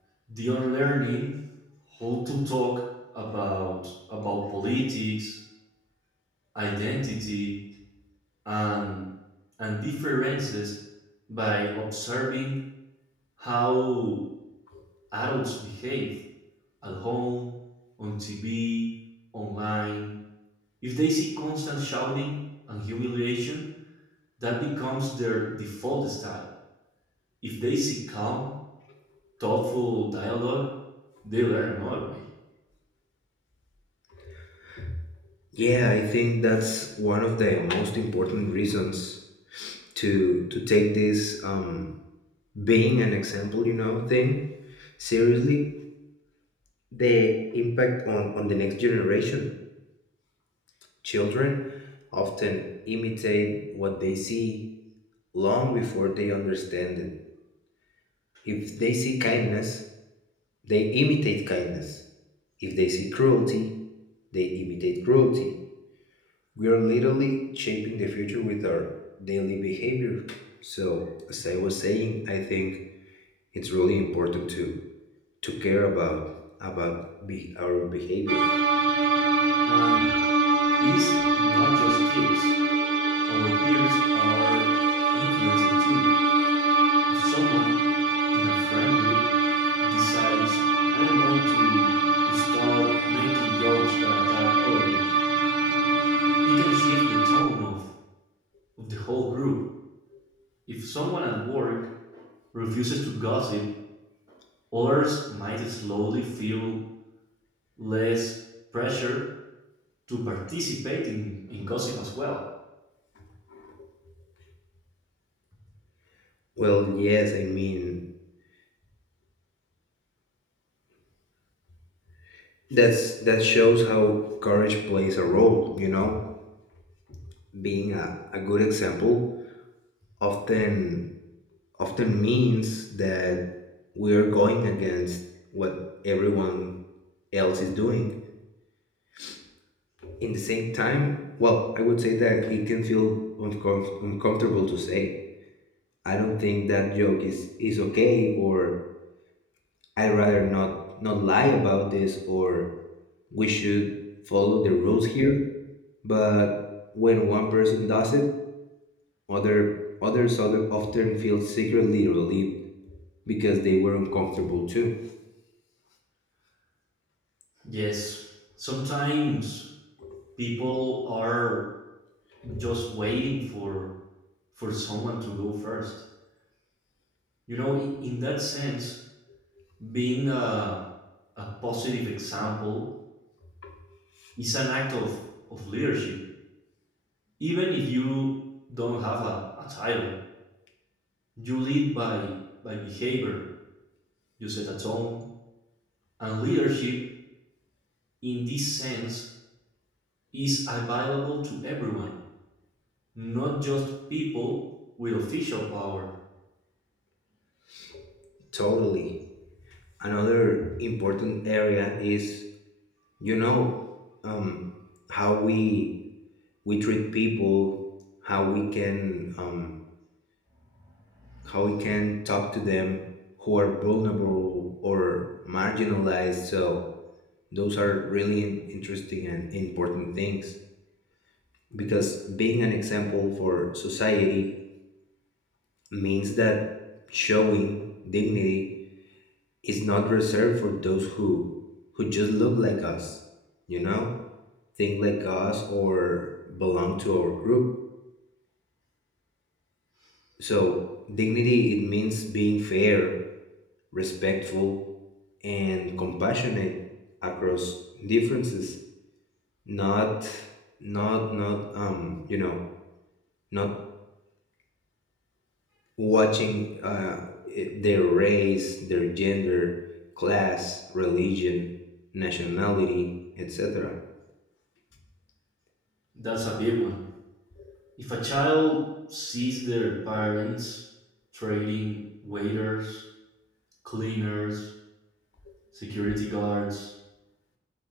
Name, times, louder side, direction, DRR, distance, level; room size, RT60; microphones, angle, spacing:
voice 1, 0.3-1.4 2.0-2.8 3.1-5.4 6.5-7.6 8.5-9.1 9.6-10.7 11.3-12.6 13.4-14.2 15.1-16.1 16.8-17.5 18.0-19.0 19.3-20.2 20.8-23.7 24.4-26.5 27.4-28.6 29.4-30.7 31.2-32.2 79.7-80.1 80.8-82.5 83.3-84.7 85.1-86.1 87.1-87.8 88.3-89.3 89.8-90.6 90.9-92.0 92.3-95.0 96.4-97.9 98.8-99.6 100.7-102.2 102.5-103.7 104.7-106.8 107.8-108.3 108.7-109.3 110.1-112.4 167.6-168.2 168.6-169.7 170.4-171.7 172.4-173.9 174.6-175.9 177.5-179.0 179.8-180.8 181.4-182.9 184.4-185.2 185.5-186.2 187.4-188.3 188.7-190.1 191.4-192.4 192.6-193.4 194.4-195.3 196.2-197.0 198.2-199.2 200.3-202.1 203.1-204.6 205.0-206.1 276.1-277.0 278.0-280.8 281.3-283.0 283.8-284.7 285.7-286.9, equal, 20° right, -5 dB, 0.9 m, -29 dB
voice 2, 34.3-34.9 35.5-39.2 39.5-41.9 42.5-44.4 45.0-45.7 46.9-49.5 51.0-51.6 52.1-54.6 55.3-57.1 58.5-59.8 60.7-62.0 62.6-63.7 64.3-65.5 66.6-68.9 69.2-70.4 70.6-72.8 73.5-74.7 75.4-76.2 76.6-77.0 77.2-78.4 80.1-80.2 80.6-80.7 100.1-100.2 113.5-113.9 116.6-118.0 122.7-126.2 127.5-129.2 130.2-131.0 131.8-133.4 134.0-135.2 135.5-135.8 136.0-136.7 137.3-138.1 139.2-139.4 140.0-145.1 146.0-148.7 150.0-150.7 151.0-152.7 153.3-153.9 154.3-155.4 156.0-156.5 156.9-158.3 159.3-159.7 160.0-162.5 163.3-164.9 170.0-170.3 172.4-172.6 183.6-183.7 207.7-208.1 208.5-209.1 210.0-212.4 213.2-213.7 214.2-214.6 215.1-215.9 216.7-217.7 218.2-219.7 221.4-223.0 223.4-226.8 227.5-230.5 231.7-234.5 235.9-236.6 237.1-237.8 238.0-238.7 239.6-241.4 242.0-243.2 243.7-244.1 244.8-247.7 250.4-250.8 251.1-253.1 253.9-254.8 255.4-256.7 257.2-258.8 259.7-260.5 260.8-262.6 263.5-263.7 266.0-269.7 270.2-271.7 272.1-273.1 273.4-273.9, left 2 dB, 80° left, 5 dB, 0.6 m, -25 dB
sound 1, 78.3-97.4, right 3 dB, 75° right, 0.5 m, -23 dB
4.2 x 3.3 x 3.7 m, 0.99 s
head